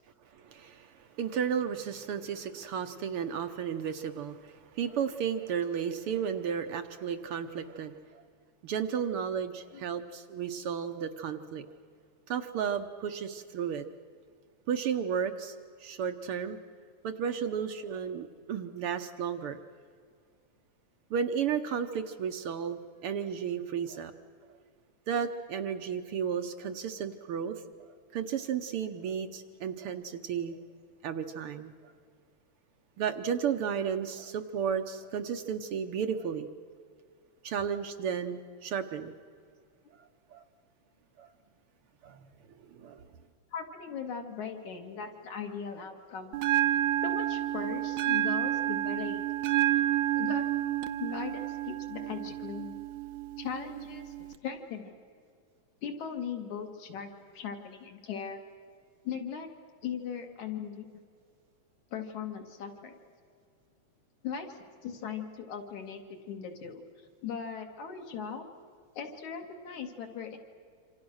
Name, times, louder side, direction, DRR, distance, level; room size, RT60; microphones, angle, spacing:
voice 1, 0.3-8.2 8.6-11.6 12.3-13.8 14.7-15.5 15.8-16.6 17.0-19.6 21.1-24.1 25.1-27.6 28.1-30.6 31.0-31.7 33.0-36.5 37.4-39.1 40.3-40.4 41.2-41.3 42.0-42.2 42.6-43.0, right 7 dB, 70° right, 8 dB, 1.4 m, -33 dB
voice 2, 43.5-46.4 47.0-49.3 50.2-50.5 51.0-52.8 53.4-54.1 54.4-55.0 55.8-58.4 59.1-59.5 59.8-60.9 61.9-63.0 64.2-66.8 67.2-68.5 69.0-70.4, left 7 dB, 70° left, 3 dB, 3.5 m, -39 dB
Bell, 46.3-54.3, right 13 dB, 85° right, 2.4 m, -30 dB
27.5 x 26.5 x 6.4 m, 2.1 s
omnidirectional pair, 3.5 m